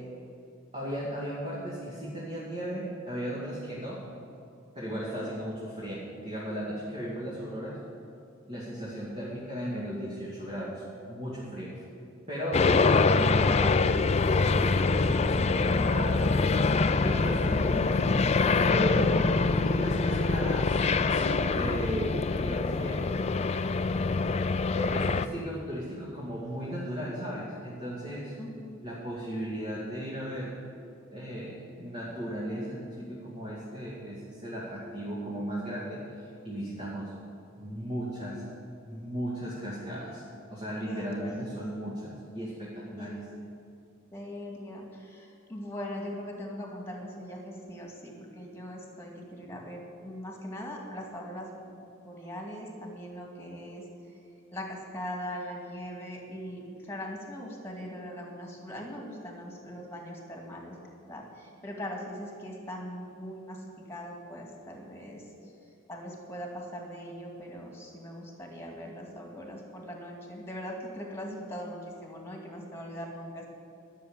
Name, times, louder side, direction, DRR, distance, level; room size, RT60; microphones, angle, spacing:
voice 1, 0.7-4.0 4.7-7.8 8.5-11.8 12.3-14.1 14.4-18.0 18.5-19.2 19.6-23.1 24.7-28.3 28.8-30.6 31.1-37.1 37.6-38.4 38.8-40.2 40.5-43.2, equal, 30° right, -7 dB, 2.3 m, -36 dB
voice 2, 4.9-5.3 18.6-19.4 28.4-28.7 40.8-41.6 43.0-43.3 44.1-53.8 54.5-63.6 63.9-65.5 65.9-73.5, equal, 15° left, 0 dB, 2.2 m, -40 dB
sound 1, 12.5-25.3, left 4 dB, 30° left, 0.4 m, -25 dB
12.5 x 6.9 x 9.9 m, 2.5 s
head